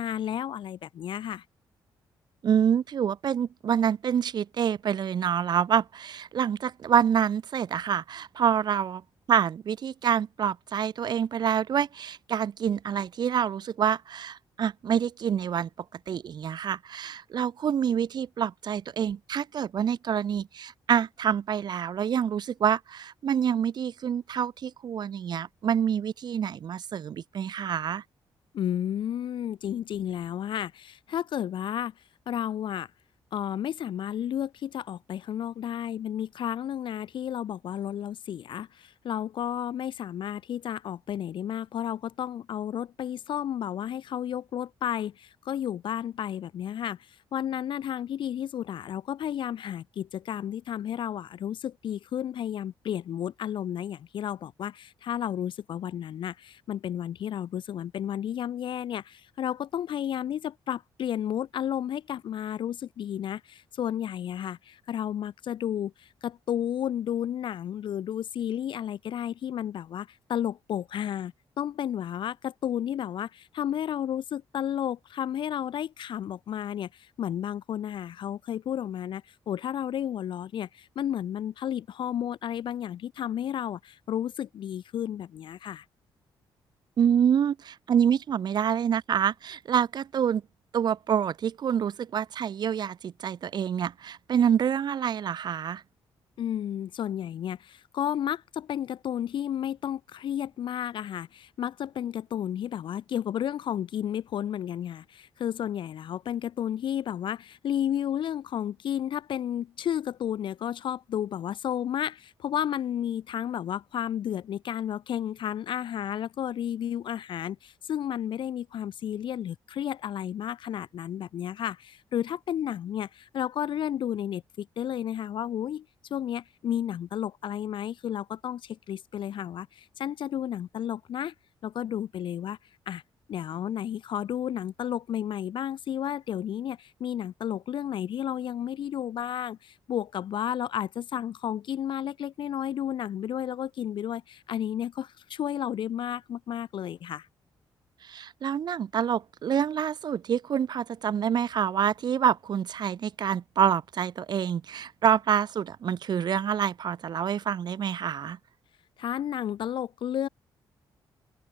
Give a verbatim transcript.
นานแล้วอะไรแบบเนี้ยค่ะอืมถือว่าเป็นวันนั้นเป็นชีตเดย์ไปเลยเนาะแล้วแบบหลังจากวันนั้นเสร็จอะค่ะพอเราผ่านวิธีการปลอบใจตัวเองไปแล้วด้วยการกินอะไรที่เรารู้สึกว่าอะไม่ได้กินในวันปกติอย่างเงี้ยค่ะแล้วคุณมีวิธีปลอบใจตัวเองถ้าเกิดว่าในกรณีอะทำไปแล้วแล้วยังรู้สึกว่ามันยังไม่ดีขึ้นเท่าที่ควรอย่างเงี้ยมันมีวิธีไหนมาเสริมอีกไหมคะอืมจริงๆแล้วอะถ้าเกิดว่าเราอะเอ่อไม่สามารถเลือกที่จะออกไปข้างนอกได้มันมีครั้งหนึ่งนะที่เราบอกว่ารถเราเสียเราก็ไม่สามารถที่จะออกไปไหนได้มากเพราะเราก็ต้องเอารถไปซ่อมแบบว่าให้เขายกรถไปก็อยู่บ้านไปแบบเนี้ยค่ะวันนั้นน่ะทางที่ดีที่สุดอะเราก็พยายามหากิจกรรมที่ทำให้เราอะรู้สึกดีขึ้นพยายามเปลี่ยนมูดอารมณ์นะอย่างที่เราบอกว่าถ้าเรารู้สึกว่าวันนั้นน่ะ มันเป็นวันที่เรารู้สึกมันเป็นวันที่ย่ำแย่เนี่ยเราก็ต้องพยายามที่จะปรับเปลี่ยนมูดอารมณ์ให้กลับมารู้สึกดีนะส่วนใหญ่อะค่ะเรามักจะดูการ์ตูนดูหนังหรือดูซีรีส์อะไรก็ได้ที่มันแบบว่าตลกโปกฮาต้องเป็นแบบว่าการ์ตูนที่แบบว่าทำให้เรารู้สึกตลกทำให้เราได้ขำออกมาเนี่ยเหมือนบางคนน่ะค่ะเขาเคยพูดออกมานะโอ้โฮถ้าเราได้หัวเราะเนี่ยมันเหมือนมันผลิตฮอร์โมนอะไรบางอย่างที่ทำให้เราอะรู้สึกดีขึ้นแบบเนี้ยค่ะ อืมอันนี้ไม่ถามไม่ได้เลยนะคะแล้วการ์ตูนตัวโปรดที่คุณรู้สึกว่าใช้เยียวยาจิตใจตัวเองเนี่ยเป็นอันเรื่องอะไรเหรอคะอืมส่วนใหญ่เนี่ยก็มักจะเป็นการ์ตูนที่ไม่ต้องเครียดมากอะค่ะมักจะเป็นการ์ตูนที่แบบว่าเกี่ยวกับเรื่องของกินไม่พ้นเหมือนกันค่ะคือส่วนใหญ่แล้วเป็นการ์ตูนที่แบบว่ารีวิวเรื่องของกินถ้าเป็นชื่อการ์ตูนเนี่ยก็ชอบดูแบบว่าโซมะเพราะว่ามันมีทั้งแบบว่าความเดือดในการแบบแข่งขันอาหารแล้วก็รีวิวอาหารซึ่งมันไม่ได้มีความซีเรียสหรือเครียดอะไรมากขนาดนั้นแบบเนี้ยค่ะ หรือถ้าเป็นหนังเนี่ยเราก็เลื่อนดูใน Netflix ได้เลยนะคะว่าอุ๊ยช่วงเนี้ยมีหนังตลกอะไรไหมคือเราก็ต้องเช็กลิสต์ไปเลยค่ะว่าฉันจะดูหนังตลกนะแล้วก็ดูไปเลยว่าอะเดี๋ยวไหนขอดูหนังตลกใหม่ๆบ้างซิว่าเดี๋ยวนี้เนี่ยมีหนังตลกเรื่องไหนที่เรายังไม่ได้ดูบ้างบวกกับว่าเราอาจจะสั่งของกินมาเล็กๆน้อยๆดูหนังไปด้วยแล้วก็กินไปด้วยอันนี้เนี่ยก็ช่วยเราได้มากมากๆเลยค่ะ แล้วหนังตลกเรื่องล่าสุดที่คุณพอจะจำได้ไหมคะว่าที่แบบคุณใช้ในการปลอบใจตัวเองรอบล่าสุดอะมันคือเรื่องอะไรพอจะเล่าให้ฟังได้ไหมคะถ้าหนังตลกเรื่อง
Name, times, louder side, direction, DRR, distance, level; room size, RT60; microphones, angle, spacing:
voice 1, 0.0-1.4 28.5-31.9 32.3-32.9 33.3-85.9 96.4-125.9 126.1-131.3 131.6-132.6 132.9-133.0 133.3-147.3 159.0-160.3, left 10 dB, 60° left, 0.6 m, -32 dB
voice 2, 2.4-9.0 9.3-15.7 16.1-28.0 87.0-90.4 90.7-95.8 148.0-158.4, right 8 dB, 50° right, 0.7 m, -27 dB
open air
cardioid pair, 120°, 9 cm